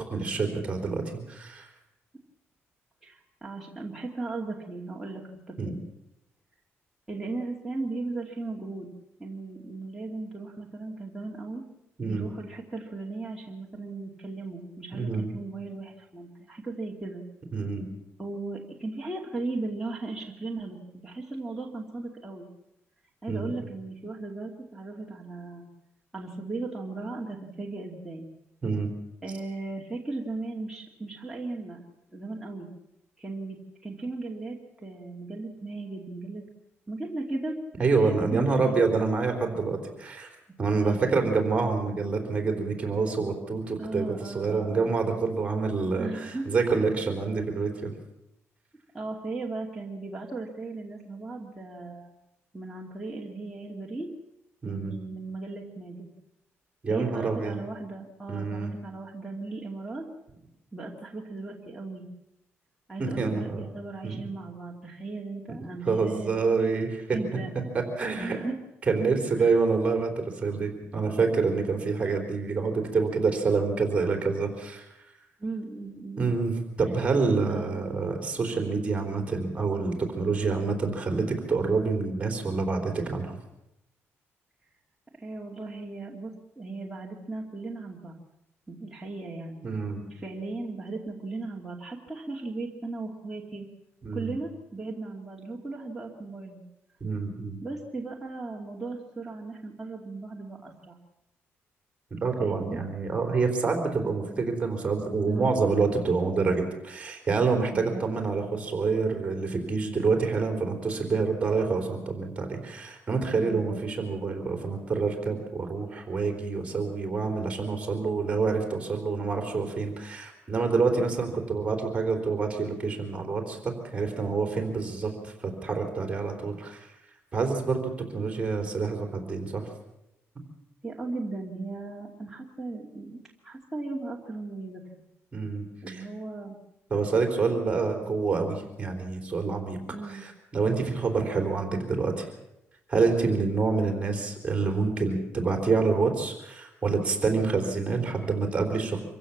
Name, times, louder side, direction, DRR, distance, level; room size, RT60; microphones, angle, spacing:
voice 1, 0.0-1.7 5.6-5.7 12.0-12.2 14.9-15.3 17.5-17.9 23.3-23.6 28.6-28.9 37.8-40.3 40.6-47.9 54.6-54.9 56.8-57.6 58.3-58.7 63.0-63.7 64.0-64.2 65.9-66.9 68.0-68.4 68.9-74.9 76.2-83.4 89.6-90.0 94.0-94.3 97.0-97.6 102.1-123.6 123.9-126.9 127.3-129.7 135.3-136.1 136.9-139.8 140.0-142.2 142.9-149.0, right 4 dB, 25° right, 4 dB, 3.9 m, -27 dB
voice 2, 3.0-5.8 7.1-8.9 9.2-11.6 12.1-17.2 18.2-22.5 23.2-25.7 26.1-28.3 29.2-31.8 32.1-32.7 33.2-36.4 36.9-37.6 38.0-38.8 40.8-41.2 43.8-44.9 46.0-46.5 48.9-52.1 52.5-54.1 54.6-56.1 56.9-60.1 60.7-62.1 62.9-66.8 67.1-67.5 68.2-68.6 69.3-69.6 75.4-76.4 77.4-77.9 85.2-88.2 88.7-89.7 90.1-93.7 94.1-96.6 97.6-101.0 102.4-102.8 105.3-105.6 107.7-108.1 113.4-113.8 130.8-134.8 135.8-136.6 139.9-140.2 143.2-143.5, right 3 dB, 5° right, -3 dB, 2.5 m, -37 dB
26.0 x 15.5 x 7.4 m, 0.87 s
cardioid pair, 135°, 5 cm